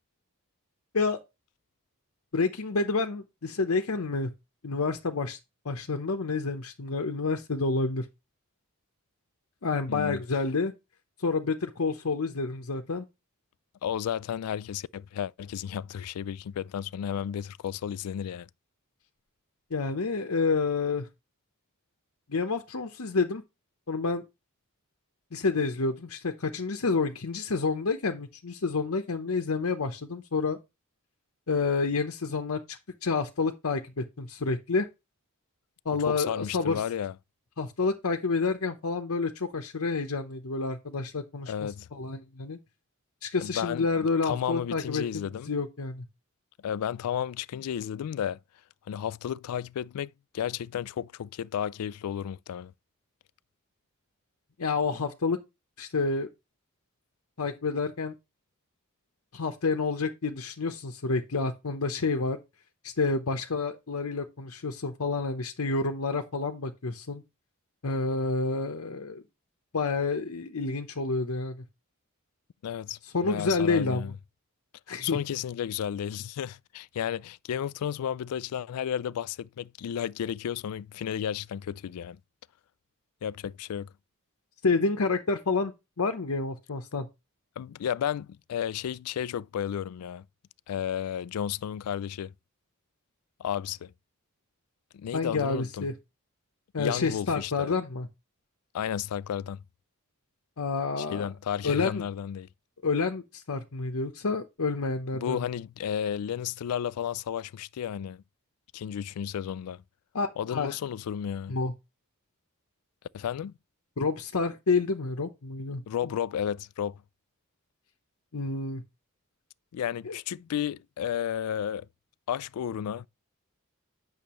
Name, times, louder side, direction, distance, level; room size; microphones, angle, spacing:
voice 1, 2.3-4.3 4.6-5.4 5.6-8.1 9.6-10.7 11.2-13.0 19.7-21.1 22.3-23.4 23.9-24.2 25.3-30.6 31.5-34.9 35.8-36.8 37.6-42.6 43.2-46.0 54.6-55.4 55.8-56.3 57.4-58.1 59.3-62.4 62.8-67.2 67.8-69.2 69.7-71.6 73.1-74.1 74.9-75.2 84.6-85.7 86.0-87.1 95.1-95.9 96.7-98.1 100.6-101.3 101.6-102.0 102.8-105.5 110.1-110.7 111.5-111.7 114.0-115.8 118.3-118.8 120.0-120.2, left 4 dB, 70° left, 0.8 m, -29 dB
voice 2, 9.9-10.2 13.8-18.5 36.1-37.1 41.5-41.9 43.4-45.5 46.6-48.4 48.9-52.7 72.6-73.0 73.2-74.1 75.0-82.2 83.2-83.9 87.6-90.2 90.7-92.3 93.4-93.9 94.9-95.9 96.8-97.7 98.7-99.6 101.0-102.5 105.1-108.2 108.7-109.8 110.4-111.6 113.1-113.5 115.9-117.0 119.7-121.9 122.3-123.1, left 9 dB, 85° left, 0.3 m, -33 dB
8.6 x 6.4 x 3.0 m
head